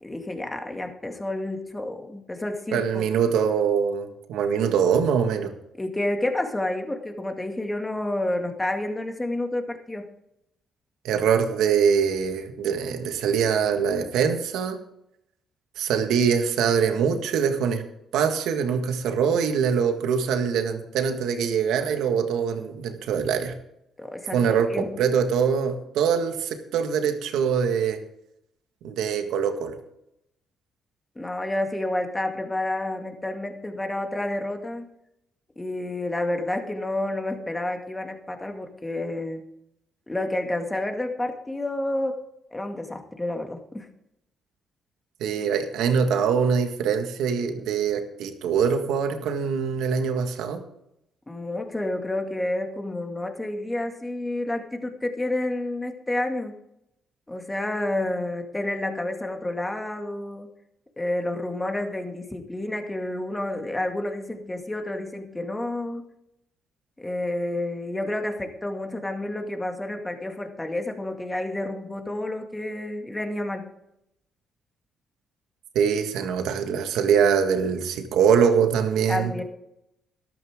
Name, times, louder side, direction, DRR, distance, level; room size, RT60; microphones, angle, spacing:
voice 1, 0.0-3.0 5.8-10.1 24.0-25.0 31.2-34.9 35.6-39.4 40.1-42.2 42.5-43.9 51.3-56.6 57.3-60.5 61.0-66.1 67.0-73.8 79.1-79.4, left 1 dB, 15° left, 4 dB, 2.2 m, -30 dB
voice 2, 2.7-5.5 11.0-14.8 15.8-17.8 18.1-23.5 24.3-28.0 28.8-29.8 45.2-50.6 75.7-79.3, right 7 dB, 85° right, 6 dB, 1.7 m, -23 dB
13.0 x 12.5 x 3.7 m, 0.81 s
cardioid pair, 90°, 0 cm